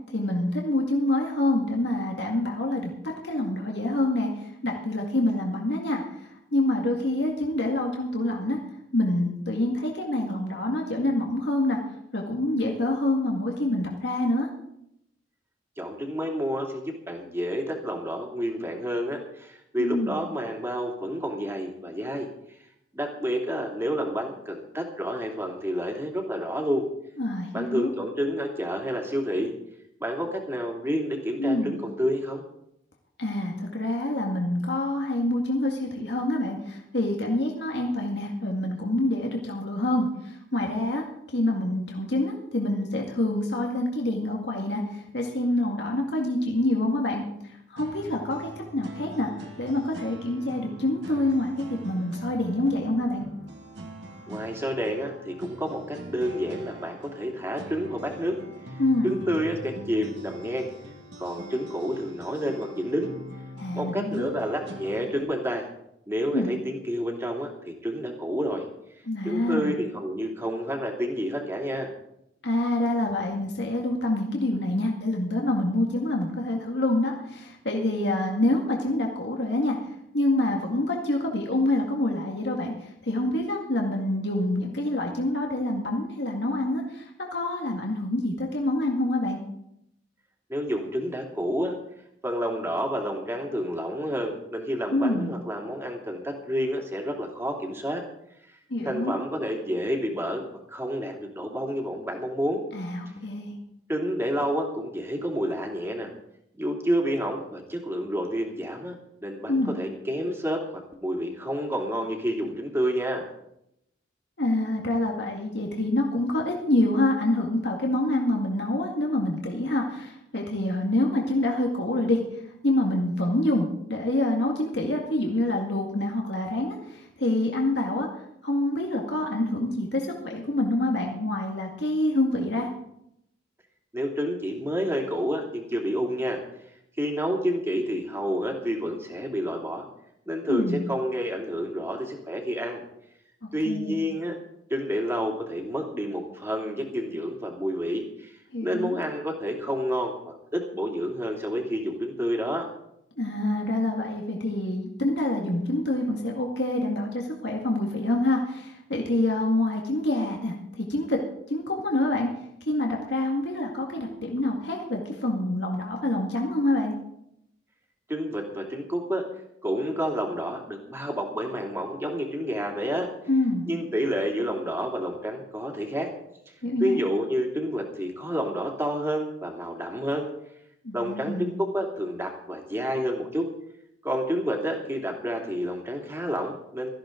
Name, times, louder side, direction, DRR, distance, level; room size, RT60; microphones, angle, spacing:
voice 1, 0.1-8.6 8.9-11.8 12.1-14.5 19.8-20.2 27.2-27.9 31.4-31.8 33.2-49.3 49.6-51.5 51.8-53.3 58.8-59.2 63.6-64.3 66.3-66.5 69.1-69.8 72.4-79.8 80.1-89.4 94.9-95.3 98.7-99.2 102.7-103.6 109.5-109.8 114.4-122.2 122.6-128.1 128.4-132.7 140.5-140.8 143.4-144.0 148.5-149.0 153.2-161.2 161.5-162.3 162.6-166.9 173.3-173.7 176.6-177.0 180.8-181.5, left 1 dB, 65° left, 0 dB, 2.0 m, -26 dB
voice 2, 15.8-22.3 22.9-26.8 27.5-29.5 30.0-32.4 54.3-58.4 58.7-60.7 61.2-63.1 63.7-65.7 66.1-68.6 69.2-71.9 90.5-91.8 92.2-98.0 98.8-102.6 103.9-106.1 106.6-108.9 109.2-110.6 111.0-113.2 133.9-136.4 137.0-139.8 140.3-142.8 143.5-144.4 144.7-152.7 168.1-169.2 169.6-173.1 173.7-176.1 176.5-176.6 176.8-180.3 180.9-183.5 184.0-186.9, equal, 15° right, 2 dB, 2.7 m, -29 dB
sound 1, 47.8-65.2, right 1 dB, 70° right, 2.4 m, -43 dB
17.5 x 14.0 x 3.9 m, 0.78 s
head